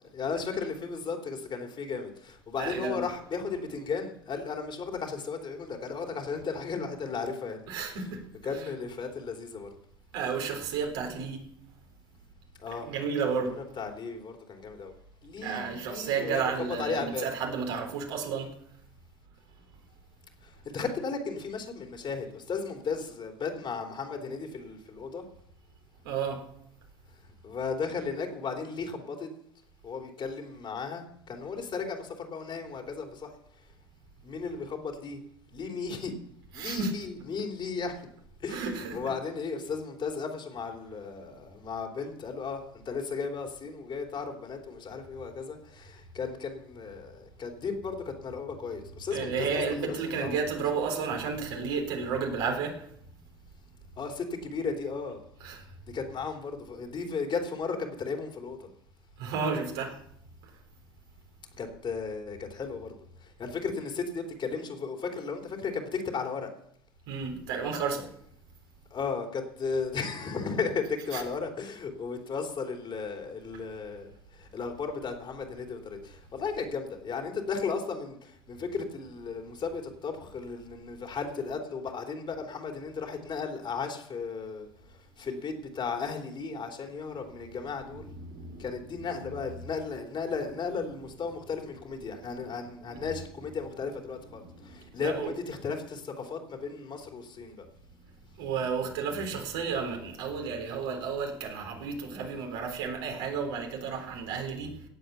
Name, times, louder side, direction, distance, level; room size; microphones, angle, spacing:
voice 1, 0.1-8.0 8.4-9.7 12.6-12.9 13.3-14.9 15.2-17.3 20.4-25.2 27.4-29.3 29.8-33.3 34.2-35.2 35.5-36.2 36.5-38.0 38.4-50.5 54.0-55.2 55.9-58.7 61.6-62.9 63.2-66.5 68.9-88.1 88.6-97.7, left 5 dB, 35° left, 3.3 m, -35 dB
voice 2, 2.6-3.0 7.7-8.6 10.1-11.5 12.7-13.6 15.4-18.6 26.0-26.5 36.5-37.1 38.5-39.1 49.1-52.8 55.4-55.6 59.2-60.0 67.1-68.1 71.0-71.2 88.0-89.4 90.6-90.7 91.9-92.0 92.9-93.5 94.1-95.4 98.4-104.7, right 5 dB, 70° right, 3.7 m, -32 dB
17.0 x 7.9 x 7.0 m
hypercardioid pair, 70°, 13 cm